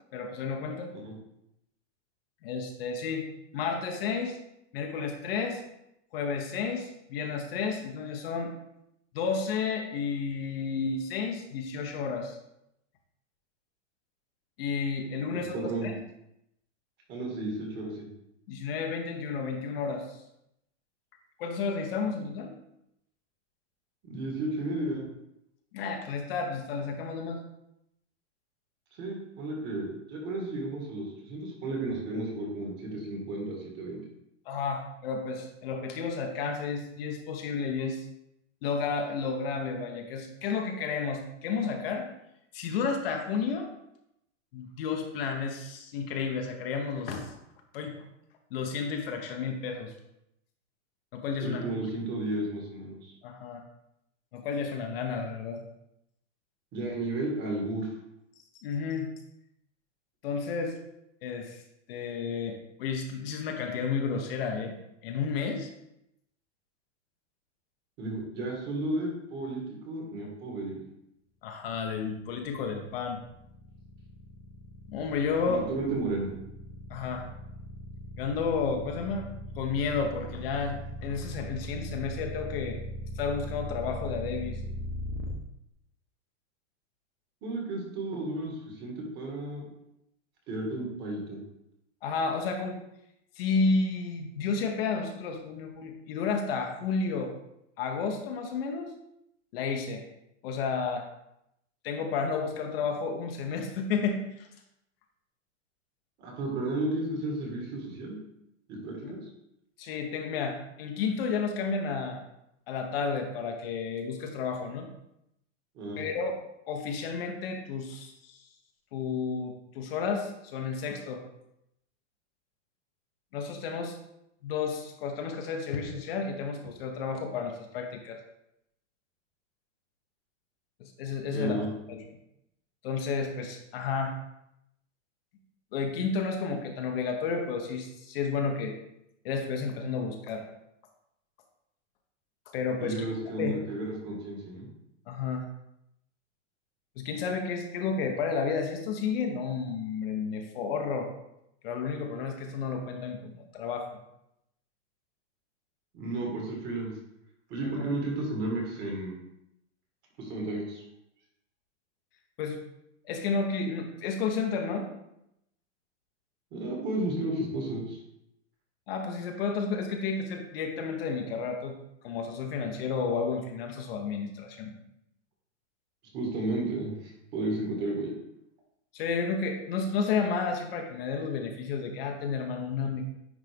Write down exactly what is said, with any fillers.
pero pues hoy no cuenta. Uh-huh. Este, sí, martes seis, miércoles tres, jueves seis, viernes tres, entonces son doce y seis, dieciocho horas. ¿Y el lunes otras tres? A las dieciocho horas, sí. diecinueve, veinte, veintiuno, veintiuna horas. ¿Cuántas horas necesitamos en total? dieciocho y media. Ah, pues está, pues hasta le sacamos nomás. Sí, ponle que ya con eso llegamos a los ochocientos, ponle que nos quedemos igual como en setecientos cincuenta, setecientos veinte. Ajá, pero pues el objetivo se alcanza es, y es posible y es lo, gra lo grave, vaya, que es, ¿qué es lo que queremos? ¿Queremos sacar? Si dura hasta junio, Dios plan, es increíble, sacaríamos los, ay, los ciento y fracción mil pesos. Lo cual ya es una lana. ciento diez más o menos. Ajá. Lo cual ya es una lana, la verdad. Ya a nivel albur. Uh-huh. Entonces, este... Oye, sí es una cantidad muy grosera, ¿eh? En un mes. Digo, ya solo de político no puedo vivir. Ajá, del político del P A N. Hombre, yo... Actualmente Moreno. Ajá. Yo ando, ¿cómo se llama? Con miedo, porque ya en ese el siguiente semestre ya tengo que estar buscando trabajo de Adebis. Puede que esto dure lo suficiente para tirarte un payito. Ajá, o sea, como, si Dios se apea a nosotros junio, julio, y dura hasta julio, agosto más o menos, la hice. O sea, tengo para no buscar trabajo un semestre. Ah, pero ¿pero no tienes que hacer servicio social y prácticas? Sí, tengo, mira, en quinto ya nos cambian a, a la tarde para que busques trabajo, ¿no? Ah. Pero oficialmente tus, tu, tus horas son en sexto. Nosotros tenemos dos cosas, tenemos que hacer el servicio social y tenemos que buscar trabajo para nuestras prácticas. Ese, ese es el asunto. Entonces, pues, ajá. Lo de quinto no es como que tan obligatorio, pero sí, sí es bueno que ya estuvieras empezando a buscar. Pero pues... ¿quién sabe? ¿No? Ajá. Pues quién sabe qué es, qué es lo que depara la vida. Si esto sigue, no, hombre, me forro. Pero el único problema es que esto no lo cuentan como trabajo. No, por ser freelance. Oye, ¿por qué no intentas en Amex en justamente Amex? Pues es que no, es call center, ¿no? Ah, puedes buscar otras cosas. Ah, pues si se puede otras cosas, es que tiene que ser directamente de mi carrera, tú, como asesor financiero o algo en finanzas o administración. Pues justamente, podrías encontrar algo allá. Sí, yo creo que no, no sería mal así para que me den los beneficios de que, ah, tener hermano, un amigo.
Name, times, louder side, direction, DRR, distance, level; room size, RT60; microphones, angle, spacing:
voice 1, 0.1-0.9 2.4-3.3 3.5-4.4 4.7-5.6 6.1-8.5 9.1-12.4 14.6-15.9 18.5-20.1 21.4-22.5 25.7-27.4 34.5-38.0 38.6-42.1 42.5-43.7 44.5-47.3 47.7-47.9 48.5-49.9 51.1-51.9 53.2-53.6 54.3-55.6 58.6-59.1 60.2-60.8 61.2-61.6 61.9-64.8 65.0-65.7 71.4-73.2 74.9-75.6 76.9-77.3 78.2-82.8 83.1-84.6 92.0-92.8 93.4-97.3 97.8-98.9 99.5-100.0 100.4-101.1 101.8-104.5 109.0-109.1 109.8-112.2 112.7-114.9 116.0-116.3 116.7-118.4 118.9-121.2 123.3-124.0 124.4-128.2 130.8-131.6 131.9-132.0 132.8-134.1 135.7-138.8 139.2-140.4 142.5-143.0 143.4-143.5 145.1-145.5 147.0-151.1 151.6-153.9 157.6-157.9 162.4-162.6 163.0-164.9 168.9-171.7 172.0-174.7 178.9-183.1, left 5 dB, 50° left, 3 dB, 1.0 m, -31 dB
voice 2, 15.3-15.9 17.1-18.1 24.0-25.1 29.0-34.0 51.4-53.1 56.7-57.9 68.0-70.8 75.4-76.3 87.4-89.6 90.5-91.4 106.2-108.2 108.7-109.2 115.7-116.0 131.3-131.7 142.8-144.7 155.9-156.9 157.5-159.2 160.2-160.8 166.5-168.0 176.1-178.1, right 2 dB, 30° right, -1 dB, 1.7 m, -33 dB
sound 1, 72.7-85.3, equal, 25° left, 0.9 m, -39 dB
9.8 x 3.7 x 3.5 m, 0.82 s
supercardioid pair, 155°, 36 cm